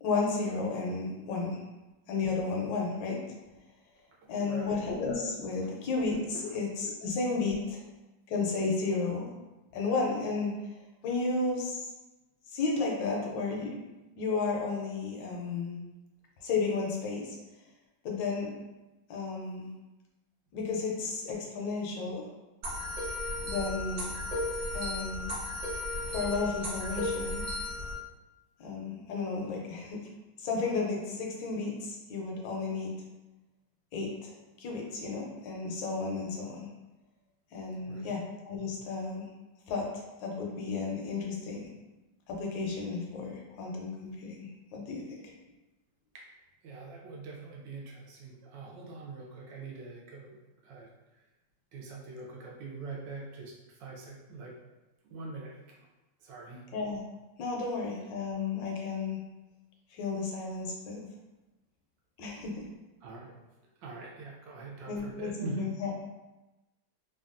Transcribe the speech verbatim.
one zero and one, and the other one one, right? And what Right. Yeah. happens with the qubits, it's the same bit can say zero and one. And when you s- see it like that, where you, you are only um, saving one space, but then um, because it's exponential, then um, for a lot of information, um, I don't know, like something that needs sixteen bits, you would only need eight qubits, you know, and so on and so on. And Right. yeah, I just um, thought that would be an interesting application for quantum computing. What do you think? Yeah, that would definitely be interesting. Uh, hold on real quick. I need to go uh, do something real quick. I'll be right back. Just five sec, like one minute. Sorry. Yeah, no, don't worry. Um, I can fill the silence with All right. All right. Yeah, go ahead. Talk with, for a with bit. something. Yeah.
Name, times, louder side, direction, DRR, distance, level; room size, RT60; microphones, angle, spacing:
voice 1, 0.0-1.6 2.1-3.2 4.3-6.2 6.5-7.8 8.3-9.3 9.7-10.5 11.0-11.9 12.5-13.8 14.1-15.8 16.4-17.4 18.0-18.5 19.1-19.7 20.5-22.2 23.4-24.1 24.7-25.3 26.1-27.5 28.6-30.0 30.4-32.9 33.9-34.3 34.6-36.7 37.5-39.3 39.7-41.7 42.3-45.2 56.7-57.0 57.4-59.2 59.9-61.0 62.2-62.7 64.9-65.9, left 4 dB, 75° left, -1 dB, 1.3 m, -33 dB
voice 2, 4.4-4.9 5.6-5.7 6.3-6.6 37.9-38.2 46.1-46.3 46.6-50.4 50.6-51.2 51.7-54.5 55.0-55.9 56.2-56.6 63.0-63.3 63.8-65.7, right 3 dB, 75° right, -2 dB, 1.2 m, -43 dB
sound 1, 22.6-27.9, left 1 dB, 60° right, 1.3 m, -35 dB
3.3 x 2.2 x 2.5 m, 1.1 s
omnidirectional pair, 2.1 m